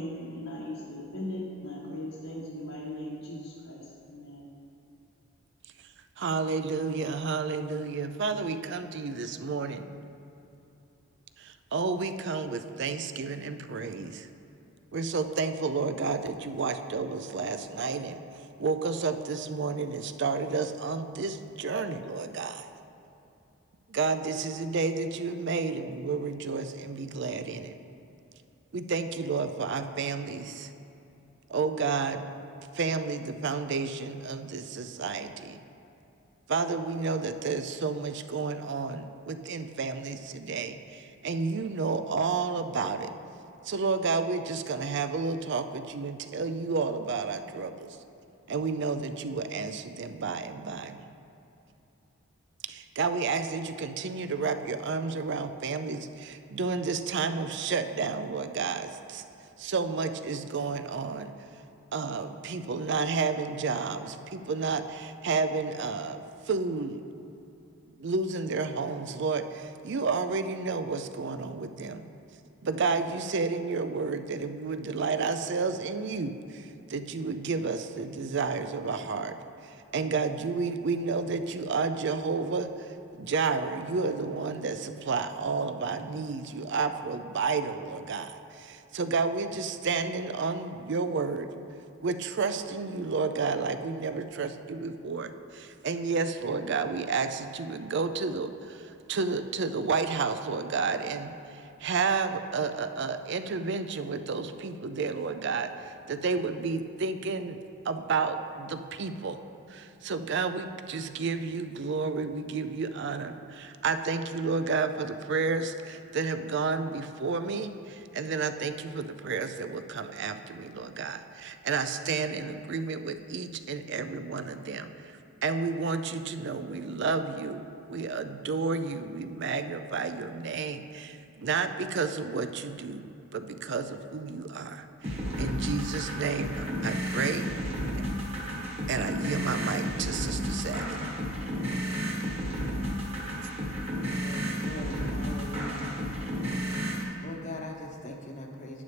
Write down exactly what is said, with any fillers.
and be not easily offended, not grievous things in your mighty name, Jesus Christ. Amen. Hallelujah, hallelujah. Father, we come to you this morning. Oh, we come with thanksgiving and praise. We're so thankful, Lord God, that you watched over us last night and woke us up this morning and started us on this journey, Lord God. God, this is a day that you have made, and we will rejoice and be glad in it. We thank you, Lord, for our families. Oh God, family, the foundation of this society. Father, we know that there's so much going on within families today, and you know all about it. So, Lord God, we're just going to have a little talk with you and tell you all about our troubles. And we know that you will answer them by and by. God, we ask that you continue to wrap your arms around families during this time of shutdown, Lord God. So much is going on. Uh, people not having jobs, people not having uh, food, losing their homes, Lord. You already know what's going on with them. But God, you said in your word that if we would delight ourselves in you, that you would give us the desires of our heart. And God, you, we, we know that you are Jehovah Jireh. You are the one that supply all of our needs. You are provider, Lord God. So God, we're just standing on your word. We're trusting you, Lord God, like we never trusted you before. And yes, Lord God, we ask that you would go to the, to the, to the White House, Lord God, and have a, a, a intervention with those people there, Lord God, that they would be thinking about the people. So God, we just give you glory, we give you honor. I thank you, Lord God, for the prayers that have gone before me, and then I thank you for the prayers that will come after me, Lord God. And I stand in agreement with each and every one of them. And we want you to know we love you, we adore you, we magnify your name. Not because of what you do, but because of who you are. In Jesus' name, I pray, and I yield my mic to Sister Sally. Oh God, I just thank you and I praise you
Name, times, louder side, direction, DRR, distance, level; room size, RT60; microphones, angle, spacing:
voice 1, 0.0-4.5, left 1 dB, 85° left, -8 dB, 1.4 m, -38 dB
voice 2, 6.2-9.9 11.4-14.3 14.9-22.7 23.9-27.8 28.7-30.7 31.5-32.2 32.7-35.6 36.5-43.1 43.6-48.0 48.5-51.0 52.6-59.2 59.6-61.3 61.9-67.0 68.0-72.1 72.6-79.4 79.6-91.5 92.0-107.6 107.8-109.4 109.7-138.0 138.9-141.1, right 4 dB, 55° right, 10 dB, 0.4 m, -31 dB
sound 1, 135.0-147.0, equal, 30° right, 1.3 m, -32 dB
voice 3, 144.2-145.9 147.2-148.8, left 1 dB, 35° left, 2 dB, 0.9 m, -40 dB
11.0 x 9.7 x 3.3 m, 2.8 s
head